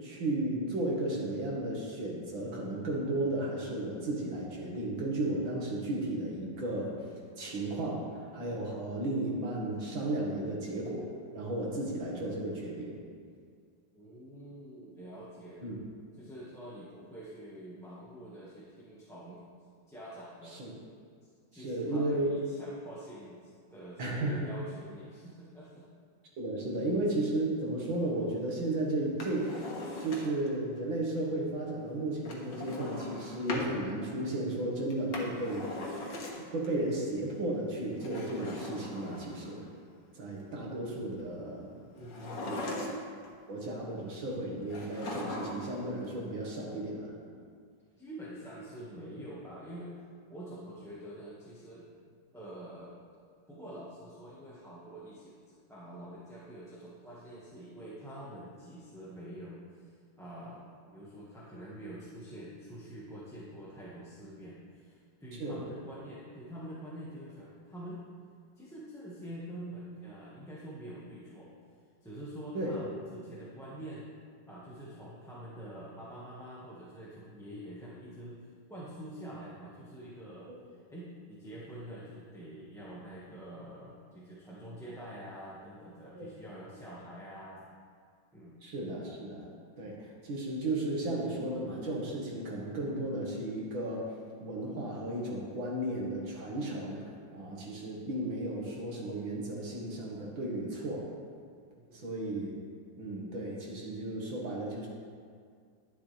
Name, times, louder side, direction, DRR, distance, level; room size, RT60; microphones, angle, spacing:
voice 1, 0.0-6.9 7.4-8.0 8.3-11.0 11.3-13.0 15.6-15.8 20.5-20.7 21.5-22.3 24.0-24.5 26.4-29.7 30.0-36.1 36.4-39.7 40.1-41.8 42.5-42.7 43.5-47.1 65.4-65.6 72.5-72.8 86.1-86.3 88.6-89.5 89.8-94.1 94.4-101.0 101.9-102.5 103.0-104.9, right 1 dB, 80° right, -3 dB, 2.5 m, -34 dB
voice 2, 13.9-15.7 16.1-19.4 19.9-20.6 21.5-25.8 41.9-42.9 48.0-49.9 50.3-51.9 52.3-52.9 53.5-68.0 68.6-71.5 72.0-74.1 74.5-87.6 88.3-88.6 101.8-102.0, right 1 dB, ahead, -9 dB, 1.5 m, -46 dB
Drawer open or close, 29.0-30.6 32.2-33.7 34.9-36.7 37.9-39.6 42.0-43.3 44.7-45.8 46.1-46.2, left 2 dB, 65° left, 2.0 m, -40 dB
11.5 x 11.0 x 3.4 m, 2.1 s
omnidirectional pair, 2.1 m